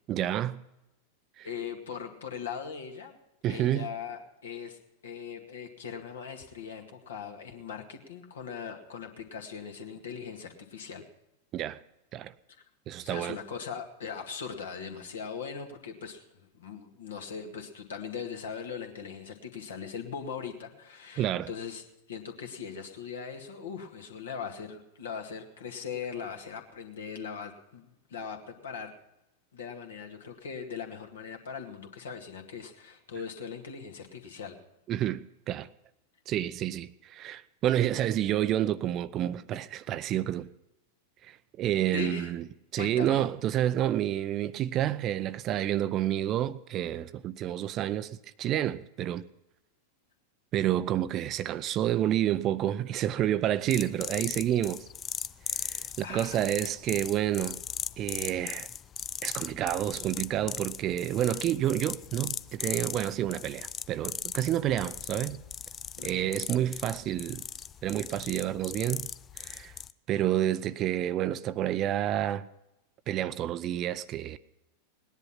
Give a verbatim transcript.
Ya. Eh, por, por el lado de ella, Ujú. ella es, eh, eh, quiere una maestría enfocada en marketing con, a- con aplicaciones en inteligencia artificial. Ya, claro. Eso O está sea, es una bueno. cosa eh, absurda, demasiado bueno, porque pues, mm, no sé, pues tú también debes de saberlo, la inteligencia artificial es el boom ahorita. Claro. Entonces, siento que si ella estudia eso, uf, eso la va a hacer, la va a hacer crecer, la va a hacer aprender, la va, la va a preparar de la manera, yo creo que de la mejor manera para el mundo que se avecina, que es todo esto de la inteligencia artificial. Ujú, claro. Sí, sí, sí. Bueno, ya sabes, y yo, yo ando como, como pare- parecido que tú. ¿Sí? Em, sí, Cuéntame. no, tú sabes, no, mi, mi chica, eh, la que estaba viviendo conmigo eh, los últimos dos años, es, es chilena, pero, pero como que se cansó de Bolivia un poco y se volvió para Chile, pero ahí seguimos. La cosa es que, bueno, eh, es complicado, es complicado porque, bueno, aquí yo, yo no he tenido, bueno, sí, una pelea, pero casi no peleamos, ¿sabes? Eh, es muy fácil, era muy fácil llevarnos bien, pero desde que, bueno, está por allá, peleamos todos los días, que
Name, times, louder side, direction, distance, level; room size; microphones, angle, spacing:
voice 1, 0.1-0.6 1.4-1.5 3.4-3.9 11.5-11.8 12.1-12.3 12.9-13.4 21.2-21.5 34.9-35.7 36.3-40.5 41.3-42.4 42.7-49.2 50.5-54.8 55.5-57.6 58.0-58.7 59.2-65.4 66.0-67.4 67.8-69.1 69.4-69.7 70.1-72.4 73.1-74.4, right 12 dB, 35° right, 0.5 m, -29 dB
voice 2, 1.4-3.2 3.5-11.0 13.0-28.9 29.5-34.6 41.9-42.3 42.8-43.2 56.0-56.4 66.0-66.3, left 6 dB, 65° left, 2.1 m, -40 dB
sound 1, 53.7-69.9, left 8 dB, 25° left, 0.4 m, -38 dB
19.0 x 10.5 x 5.7 m
figure-of-eight pair, 90°, 0 cm